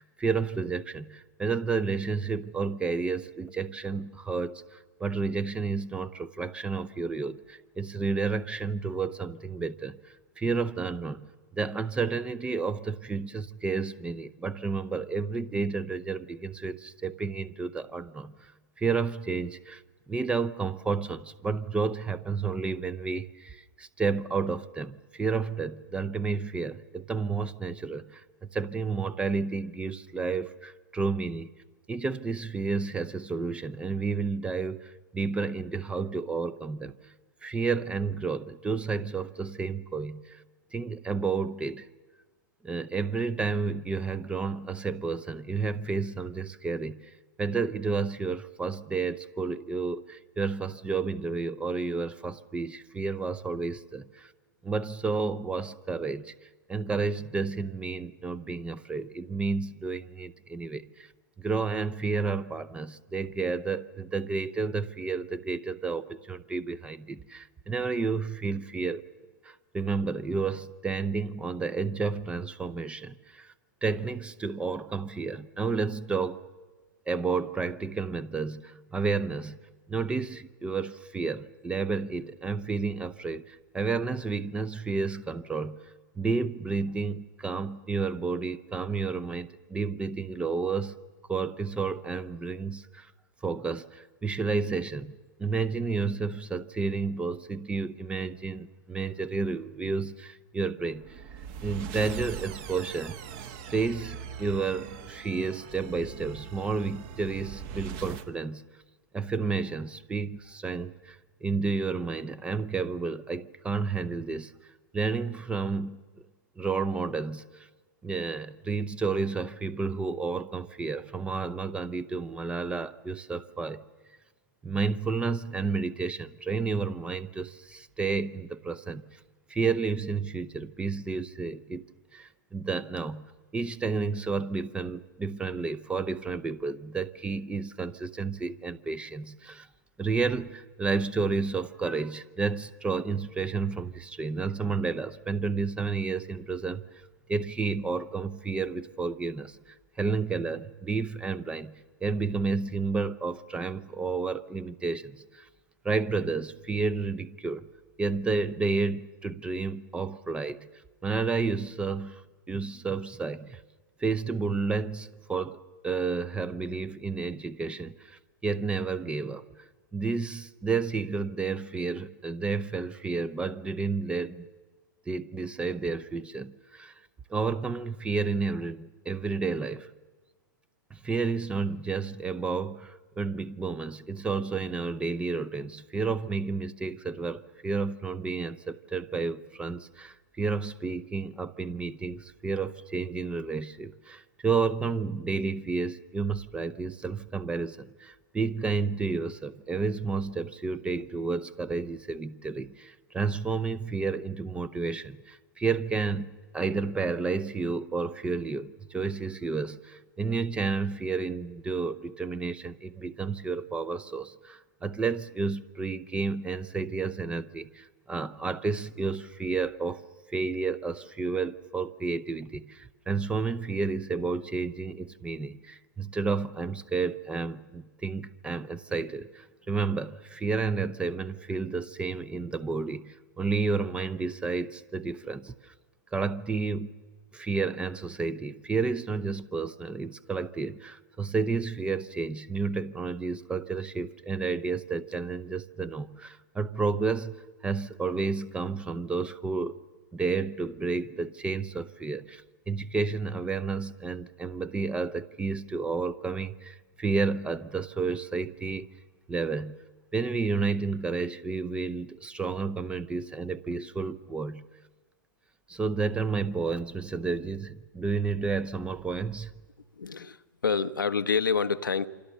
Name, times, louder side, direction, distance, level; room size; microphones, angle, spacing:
voice 1, 0.0-11.3 11.5-18.5 18.8-19.8 20.1-31.5 31.9-36.9 37.4-40.4 40.7-41.9 42.6-47.0 47.4-54.3 54.6-56.3 56.7-61.1 61.4-69.0 69.4-73.5 73.8-76.4 77.1-79.6 79.9-85.8 86.2-91.0 91.3-93.1 93.4-95.1 95.4-103.2 103.7-108.6 109.1-114.5 114.9-116.0 116.6-117.7 118.0-123.8 124.6-129.2 129.5-131.9 132.1-133.2 133.5-139.7 140.0-146.8 147.3-149.6 150.0-155.5 155.8-157.7 158.0-160.7 161.0-163.6 164.0-165.6 165.8-174.5 175.1-176.9 177.3-179.9 180.9-220.0 220.3-235.7 236.1-236.9 237.3-247.4 247.6-249.8 250.1-258.9 259.3-259.8 260.1-264.6 265.7-269.5, right 4 dB, 10° right, 0.7 m, -31 dB
sound 1, 100.9-108.3, right 7 dB, 35° right, 1.4 m, -41 dB
voice 2, 270.0-272.1, left 5 dB, 75° left, 0.9 m, -27 dB
27.5 x 26.0 x 6.8 m
figure-of-eight pair, 105°, 11 cm